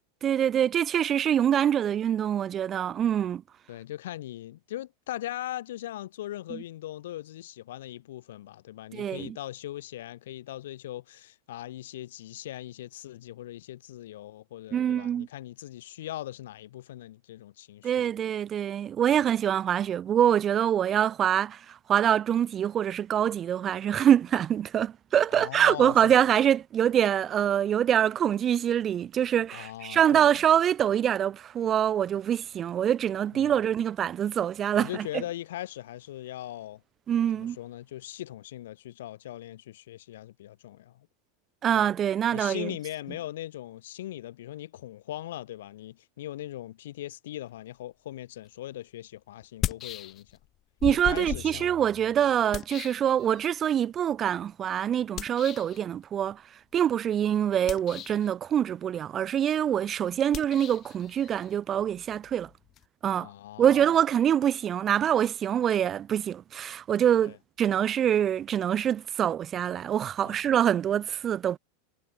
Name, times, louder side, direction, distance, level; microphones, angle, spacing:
voice 1, 0.2-3.4 6.5-6.6 8.9-9.4 14.7-15.3 17.8-35.1 37.1-37.6 41.6-42.7 50.8-56.4 56.7-62.5 63.0-63.3 63.6-71.6, right 9 dB, 30° right, 1.2 m, -25 dB
voice 2, 3.7-18.1 19.1-19.3 25.3-26.3 29.5-30.4 33.3-33.6 34.7-36.8 37.3-41.1 41.7-41.9 42.3-50.3 50.9-51.8 63.2-63.9 67.2-67.4 70.2-70.5, left 13 dB, 65° left, 6.4 m, -40 dB
sound 1, 48.4-48.5 49.4-50.5 50.8-53.7 55.2-55.8 57.5-58.3 60.3-62.8, left 12 dB, 35° left, 3.4 m, -38 dB
figure-of-eight pair, 90°, 0 cm